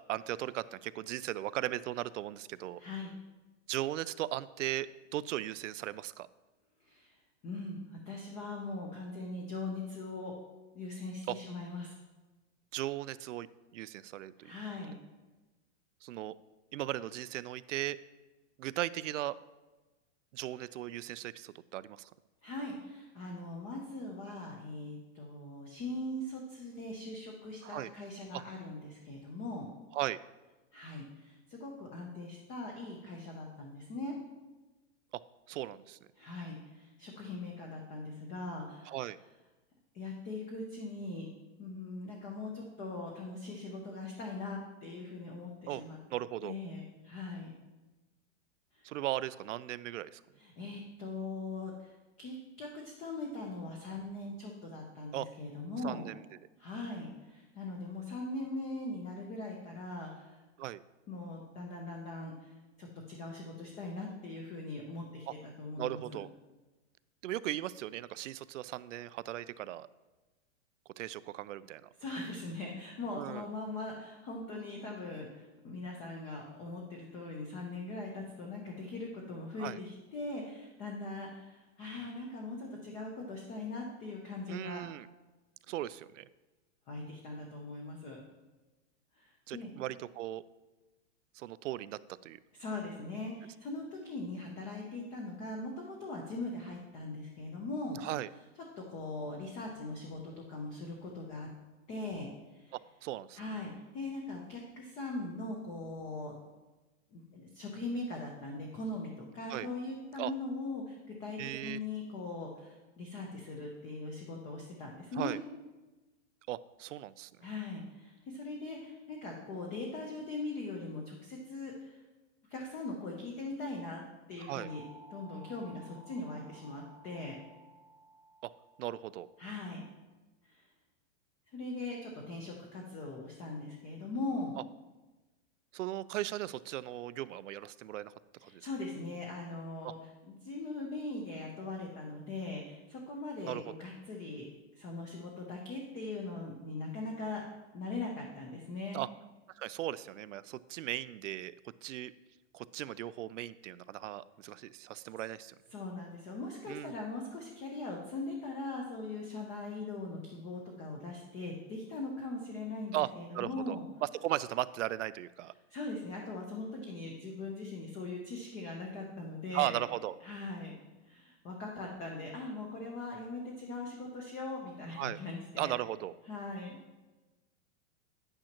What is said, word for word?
安定を取るかっていうのは結構人生の分かれ目となると思うんですけど、はい。情熱と安定、どっちを優先されますか？うん、私はもう完全に情熱を優先してしあ、まいます。情熱を優先されるということで、はい。その、今までの人生において、具体的な情熱を優先したエピソードってありますかね？はい。あの、まずは、えっと、新卒で就職したはい。会社がああ、るんですけれども、はい。はい。すごく安定したいい会社だったんですね。あ、そうなんですね。はい。食品メーカーだったんですが、はい。やっていくうちに、うーん、なんかもうちょっと楽しい仕事がしたいなっていう風に思ってあ、しまっなるほど。て、はい。それはあれですか、何年目ぐらいですかね？えっと、結局勤めたのはさんねんちょっとだったんであ、すけれど3も、年目で。はい。なのでもうさんねんめになるぐらいから、はい。もうだんだんだんだん、ちょっと違う仕事したいなっていう風に思ってきあ、てたと思います。なるほど。でもよく言いますよね、なんか新卒はさんねん働いてから、こう転職を考えるみたいな。そうですね。もうそのうん。まんま、ほんとに多分皆さんが思ってる通りにさんねんぐらい経つとなんかできることも増えはい。てきて、だんだん、ああ、なんかもうちょっと違うことしたいなっていう感うじがーん、そうですよね。湧いてきたんだと思います。じゃ、で、割とこう、その通りになったというそうですね。です。その時に働いていたのが、もともとはジムで入ったんですけれども、はい。ちょっとこうリサーチの仕事とかもすることがあって、あ、そうなんですね。はい。で、なんかお客さんのこう、ん、食品メーカーだったんで、好みとかはい。そういったあ、ものを具体的へえ、にこうリサーチするっていう仕事をしてたんですはい。ね。あ、そうなんですね。はい。で、それでなんかこうデータ上で見るよりも直接お客さんの声聞いてみたいなっていう風はい。に、どんどん興味がそっちに湧いてしまって、あ、なるほど。はい。それでちょっと転職活動をしたんですけれども、あ、その会社ではそちらの業務はあんまやらせてもらえなかった感じですそうか？ですね、ああ、の、事務メインで雇われたので、そこまなるほど。でこうがっつりその仕事だけっていうのになかなかなれなかったんですね。あ、確かにそうですよね。まあ、そっちメインで、こっちこっちも両方メインっていうのはなかなか難しいです。させてもらえないですよね。そうなんですよ。もしかしたうん。らもう少しキャリアを積んでたら、そういう社内移動の希望とかを出してできたのかもしれないんですあ、けれどなるほど。も、ま、そこまでちょっと待ってられないというか。そうですね、あとはその時に自分自身にそういう知識がなかったのああ、なで、るほど。はい。若かったんで、あ、もうこれはやめて違う仕事しようみたいはい。な感じあ、なで、るほど。はい。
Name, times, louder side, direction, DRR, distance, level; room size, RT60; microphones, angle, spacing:
voice 1, 0.1-2.8 3.7-6.3 11.3-11.4 12.7-14.5 16.0-16.3 16.7-18.0 18.6-19.4 20.3-22.1 27.6-27.9 28.3-28.4 29.9-30.2 35.5-36.0 38.9-39.2 45.7-45.8 46.1-46.6 48.8-50.2 55.1-55.3 55.8-56.3 60.6-60.8 65.3-65.4 65.8-66.3 67.2-69.9 71.0-71.9 73.1-73.5 79.6-79.8 84.5-85.1 85.7-86.3 89.5-90.4 91.3-92.4 98.0-98.3 102.7-103.4 109.5-109.7 110.2-110.3 111.4-111.8 115.2-115.4 116.5-117.3 124.4-124.7 128.4-128.5 128.8-129.3 135.7-138.1 138.4-138.7 139.8-139.9 143.4-143.6 148.9-149.1 149.5-152.1 152.5-155.5 156.7-157.0 162.9-165.5 169.5-170.1 175.0-175.2 175.6-176.1, right 14 dB, 75° right, 17 dB, 0.5 m, -37 dB
voice 2, 2.8-3.1 6.8-7.1 7.4-10.3 10.7-11.9 14.4-14.9 22.4-29.7 30.7-34.1 36.2-38.9 39.9-41.3 41.6-46.0 46.4-47.5 48.7-48.9 50.4-56.0 56.6-60.4 61.1-62.5 62.8-65.3 65.6-66.2 72.0-84.8 86.9-88.2 89.2-89.7 92.6-98.0 98.8-101.5 101.9-102.7 103.3-106.4 107.1-115.3 117.4-122.0 122.5-124.0 124.3-124.8 125.1-127.4 129.4-129.8 130.5-130.7 131.5-134.5 138.4-140.0 140.3-144.5 144.8-147.4 147.7-149.0 155.7-163.8 165.7-169.8 170.2-170.7 171.1-175.7 176.3-176.8, left 2 dB, 15° left, 0 dB, 0.6 m, -41 dB
sound 1, 124.6-130.0, right 2 dB, 20° right, 1.0 m, -57 dB
10.0 x 8.9 x 2.9 m, 1.2 s
supercardioid pair, 165°, 38 cm